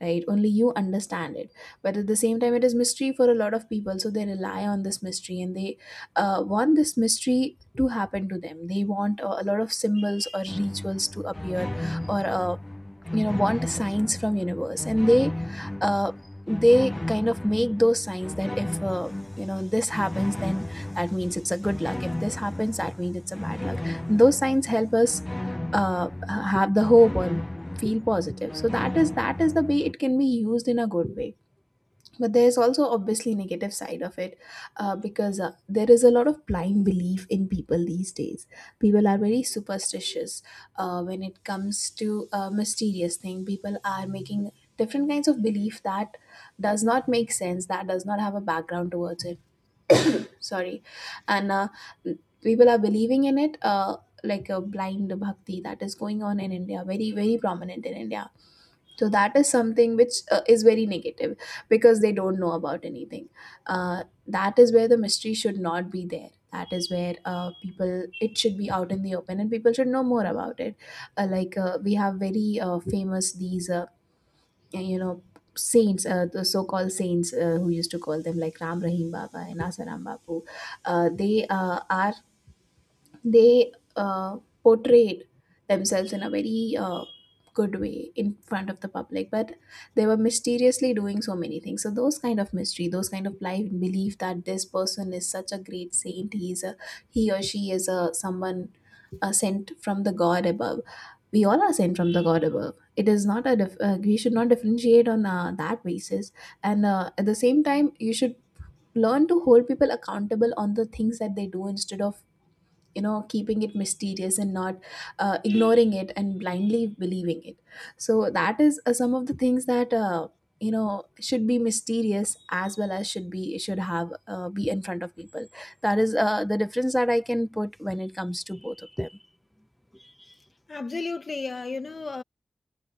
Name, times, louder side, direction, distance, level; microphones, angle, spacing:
voice 1, 0.0-12.6 13.1-16.1 16.5-27.4 27.8-31.3 32.2-44.5 44.8-49.4 49.9-52.2 52.4-58.3 59.0-73.9 74.7-75.2 75.6-82.2 83.2-84.4 84.6-85.2 85.7-87.2 87.5-98.7 99.2-108.3 108.9-112.1 113.0-120.3 120.6-129.1, equal, 5° left, 0.8 m, -25 dB
sound 1, 10.5-29.9, left 1 dB, 20° left, 0.3 m, -34 dB
voice 2, 130.7-132.2, left 3 dB, 60° left, 1.4 m, -33 dB
wide cardioid pair, 75°, 0 cm